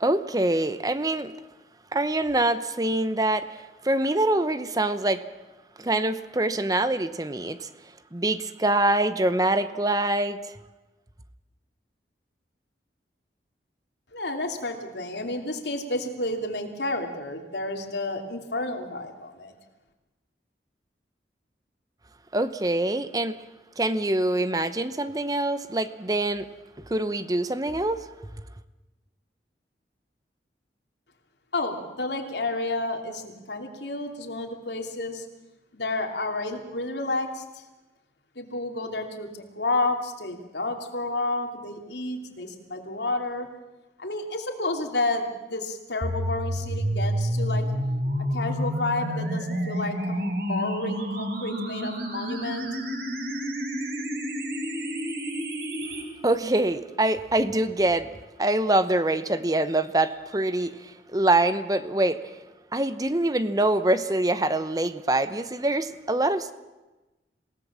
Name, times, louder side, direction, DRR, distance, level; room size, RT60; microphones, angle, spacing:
voice 1, 0.0-1.3 1.9-5.2 5.8-7.7 8.1-10.4 22.3-23.4 23.8-26.5 26.9-28.1 56.2-58.1 58.4-62.3 62.7-66.5, right 1 dB, 20° right, 12 dB, 0.8 m, -24 dB
voice 2, 14.1-19.5 31.5-35.3 35.7-37.6 38.3-43.5 44.0-47.6 48.3-52.7, left 2 dB, 80° left, 3 dB, 3.1 m, -30 dB
sound 1, 46.0-56.0, equal, 65° right, 4.1 m, -29 dB
27.5 x 17.5 x 7.4 m, 1.1 s
head